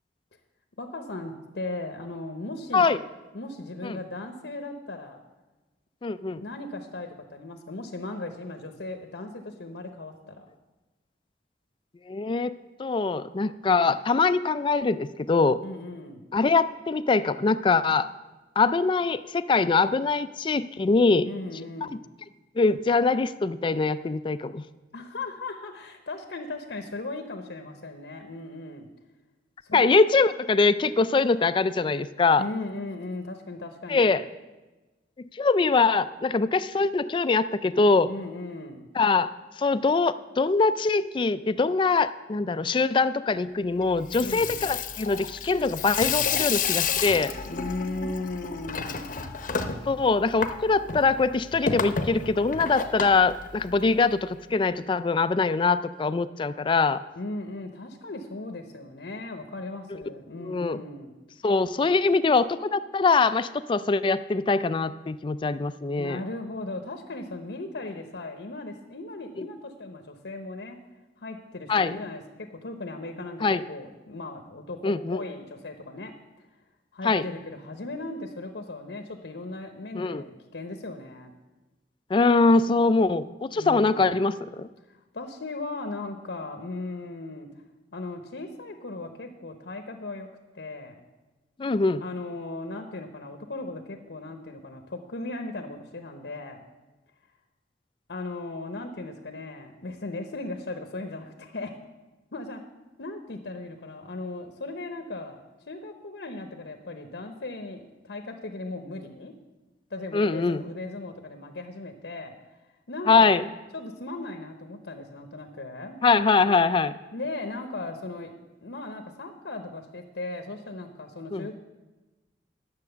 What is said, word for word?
若さんって、あの、もし、はい。もし自分がうん。男性だったらうんうん。何かしたいとかってありますか？もし万が一今女性、男性として生まれ変わったら。えーっと、なんか、たまに考えるんですけうんうど、ん。あれやってみたいかも。なんか、危ない、世界の危ない地域うんうに、取材ん。に行くジャーナリストみたいなのやってみたいかも。確かに確かにそれはいいかもしれませんね。うんうん。それ、はい YouTube とかで結構そういうのって上がるじゃないですうんうか。んうん。確かに確かに。で、興味は、なんか昔そういうの興味あったけうんうど、ん。あ、そう、どう、どんな地域で、どんな、なんだろう、集団とかに行くにも、女性だからっていうので危険度が倍増するような気がして、うーん。そう、だから男だったらこうやって一人でも行けるけど、女だったら、なんかボディーガードとかつけないと多分危ないよなとか思っちゃうから、うんうん。確かにそうですよね。わかります。うんううん、ん。そう、そういう意味では男だったら、まあ一つはそれをやってみたいかなっていう気持ちありますなね。るほど。確かにそのミリタリーでさえ、今です、今に、今としてはまあ女性もね、入ってる人はい。いるじゃないですか。結構、特にアメリカなんてはい。結構、まあ男っぽうんうん。い女性とかね、入っはい。てるけど、初めなんてそれこそね、ちょっといろんな面でうん。危険ですよね。うーん、そう思う。お嬢うさんは何かありん。ます私はなんか、うーん、あの、小さい頃は結構体格が良くて、うんうん。あの、なんていうのかな、男の子で結構なんていうのかな、取っ組み合いみたいなことしてたんで、あの、なんていうんですかね、別にレスリングがしたいとかそういうんじゃなくて、まあじゃあ、なんて言ったらいいのかな、あの、それでなんか、中学校ぐらいになってからやっぱり男性に体格的にもう無理例えばうん腕相腕うん。相撲とかで負け始めて、なんかはい。ちょっとつまんないなと思ったんです、なんとなく。はいはいはいはい。で、なんかその、まあなんかサッカーとかしてて、そしたらなんかその中、うん。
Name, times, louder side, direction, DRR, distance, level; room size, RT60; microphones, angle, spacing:
voice 1, 0.8-3.0 3.3-5.2 6.3-10.5 15.6-16.3 21.2-22.0 24.9-28.9 29.6-29.8 32.4-34.2 38.1-38.9 44.2-44.6 47.5-49.2 57.2-61.1 66.0-70.8 71.2-76.1 76.9-81.3 83.6-84.1 85.1-87.5 87.9-90.3 90.5-91.0 92.0-96.6 98.1-101.7 102.3-102.6 103.0-105.4 105.7-109.3 109.9-112.3 112.9-113.4 113.7-116.0 117.1-118.3 118.6-121.5, left 2 dB, 75° left, 5 dB, 0.8 m, -37 dB
voice 2, 6.0-6.4 12.1-15.6 16.3-18.1 18.6-21.3 21.8-21.9 22.6-24.6 29.7-32.4 33.9-34.2 35.3-38.1 39.0-39.3 39.6-47.3 49.9-57.0 60.4-60.8 61.4-66.2 71.7-71.9 73.4-73.6 74.8-75.2 77.0-77.2 79.9-80.2 82.1-84.7 91.6-92.0 110.1-110.6 113.1-113.5 116.0-116.9 121.3-121.5, left 4 dB, 30° left, 14 dB, 0.3 m, -23 dB
Water tap faucet / Sink (filling or washing), 43.9-54.1, left 6 dB, 50° left, 0.7 m, -31 dB
10.5 x 7.3 x 6.7 m, 1.2 s
head